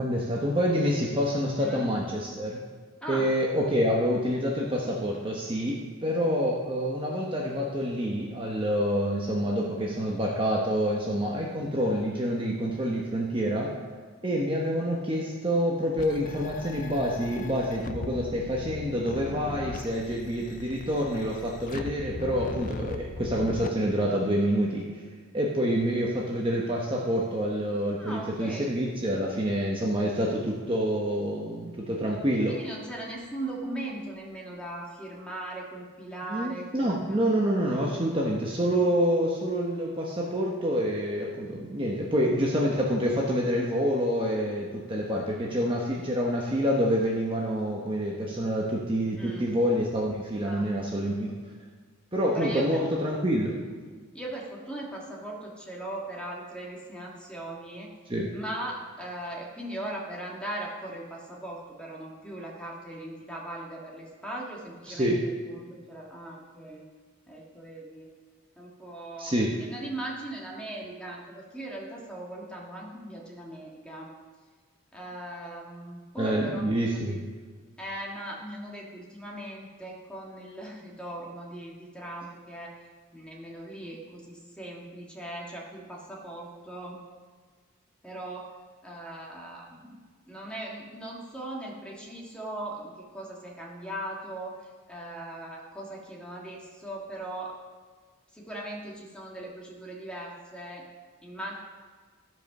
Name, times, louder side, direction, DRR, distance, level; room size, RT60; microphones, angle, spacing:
voice 1, 0.0-2.6 3.1-13.7 14.2-25.0 25.3-32.6 36.3-51.3 52.1-53.6 58.1-58.4 64.9-65.3 69.2-69.6 76.2-77.2, equal, 25° right, -3 dB, 1.0 m, -27 dB
sound 1, 16.0-23.7, left 3 dB, 40° left, 0.4 m, -39 dB
voice 2, 28.0-28.7 32.5-37.4 37.7-37.9 49.2-49.4 50.4-50.7 52.3-52.8 54.1-57.9 58.3-65.1 65.5-66.8 67.3-68.1 68.6-69.3 69.6-74.1 74.9-77.2 77.8-82.7 83.1-87.0 88.0-88.5 88.8-90.0 90.3-94.5 94.9-97.6 98.3-100.8 101.2-101.6, right 1 dB, 5° left, -3 dB, 1.8 m, -39 dB
15.0 x 5.3 x 6.0 m, 1.5 s
head